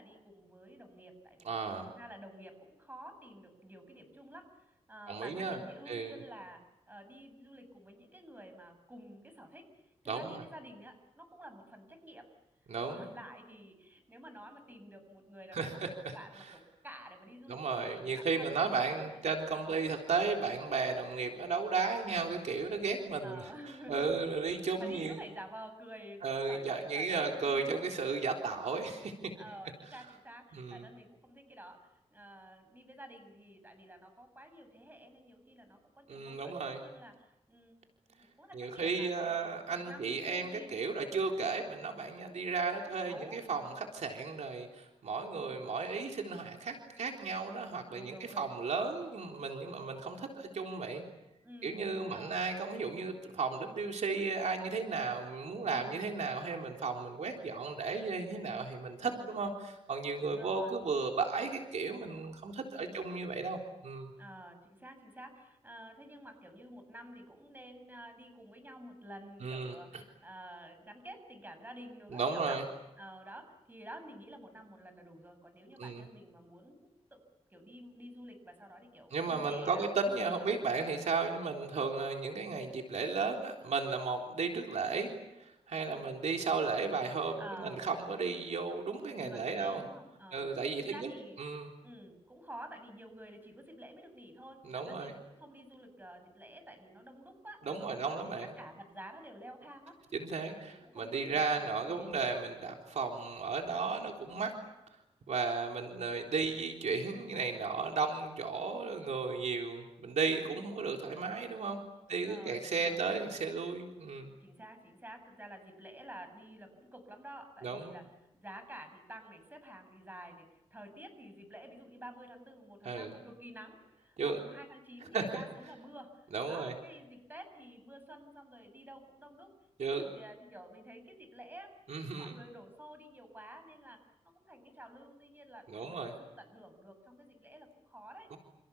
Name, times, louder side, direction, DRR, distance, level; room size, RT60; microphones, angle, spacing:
voice 1, 0.0-1.6 2.0-12.3 12.6-19.9 23.2-24.2 24.8-27.7 29.4-37.8 38.1-40.7 43.0-43.8 45.6-45.7 47.9-48.6 51.4-52.4 55.7-56.1 59.0-59.4 60.2-60.8 62.7-63.2 64.2-72.6 73.0-77.2 77.5-79.9 80.3-80.5 81.7-81.9 85.9-86.0 87.4-87.8 89.1-91.4 91.8-100.0 100.3-102.1 110.5-110.6 112.1-113.1 114.4-118.0 118.3-129.5 129.8-138.3, right 1 dB, 15° right, 7 dB, 7.2 m, -51 dB
voice 2, 1.4-1.9 5.1-5.6 5.9-6.2 10.1-10.4 12.7-13.0 15.5-16.1 17.5-23.4 23.9-25.2 26.2-29.1 30.5-30.9 36.1-36.8 38.5-51.0 51.6-64.1 69.4-70.0 72.1-72.6 75.8-76.0 79.1-85.1 85.4-89.8 90.3-91.1 91.4-91.7 94.6-95.1 97.7-98.5 100.1-104.5 105.3-111.8 112.1-114.3 117.6-117.9 122.8-123.1 124.2-124.4 125.1-125.4 126.3-126.7 129.8-130.0 131.9-132.3 135.7-136.1 138.3-138.4, right 4 dB, 80° right, 2 dB, 3.7 m, -34 dB
29.0 x 29.0 x 7.2 m, 0.91 s
wide cardioid pair, 90°, 12 cm